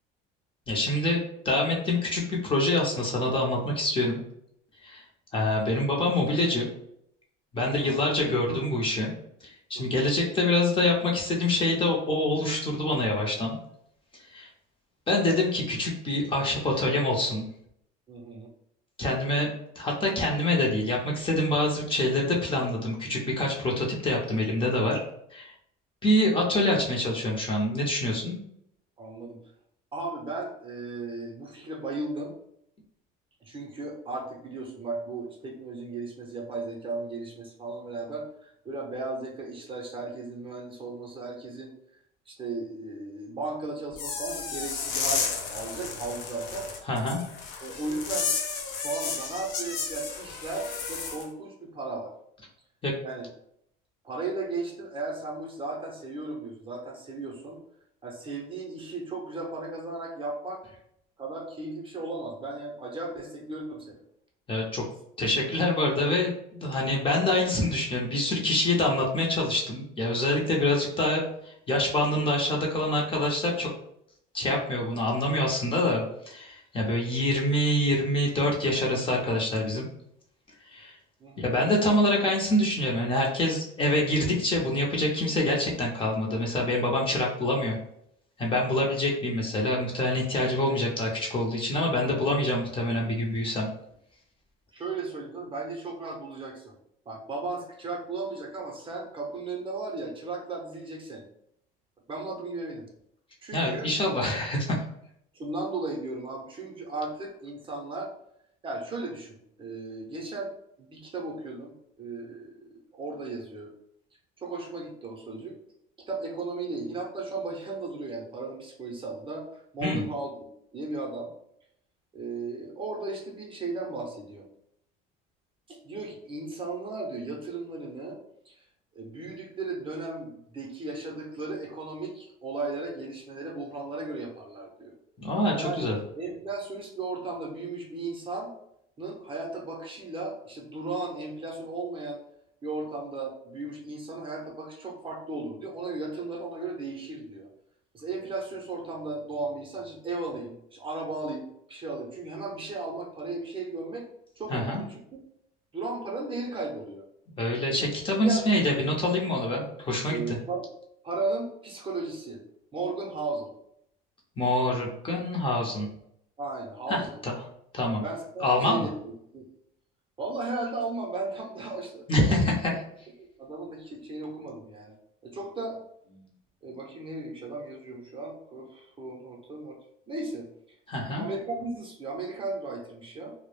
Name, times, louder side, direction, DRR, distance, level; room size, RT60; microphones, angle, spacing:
voice 1, 0.7-4.2 4.8-5.0 5.3-6.7 7.5-9.1 9.4-13.6 14.3-14.5 15.1-17.4 19.0-25.0 25.3-25.5 26.0-28.4 46.9-47.2 52.8-52.9 64.5-64.8 65.2-73.7 74.3-79.9 80.7-80.9 81.4-87.8 88.4-93.7 103.5-104.8 119.8-120.0 135.2-136.0 154.5-154.8 157.4-160.4 164.4-165.9 166.9-167.3 167.7-168.0 168.4-168.9 172.1-172.7 180.9-181.2, left 1 dB, 25° left, -2 dB, 0.6 m, -26 dB
voice 2, 7.6-8.0 8.5-8.6 9.7-10.1 18.1-18.5 29.0-29.4 29.9-32.3 33.4-41.7 42.3-46.7 47.6-48.3 48.8-52.1 53.0-53.3 54.0-57.6 58.0-60.6 61.2-63.9 81.2-81.5 94.7-96.7 97.1-101.2 102.1-102.9 103.4-103.9 105.3-108.1 108.6-110.5 110.8-113.7 114.4-115.5 116.1-120.5 120.7-121.3 122.1-124.4 125.7-128.2 128.5-128.6 129.0-134.9 135.5-135.9 136.2-138.5 139.0-142.2 142.6-147.5 147.9-154.0 154.4-155.0 155.7-157.0 158.2-158.5 160.1-160.7 161.0-162.4 162.7-163.5 166.4-167.2 167.9-169.4 170.2-172.4 173.4-174.9 175.2-175.8 176.0-176.3 176.6-179.8 180.1-180.5 181.1-183.3, right 3 dB, 25° right, -1 dB, 0.6 m, -35 dB
sound 1, 43.9-51.2, left 6 dB, 75° left, 0.5 m, -32 dB
2.2 x 2.0 x 3.1 m, 0.73 s
supercardioid pair, 105°, 21 cm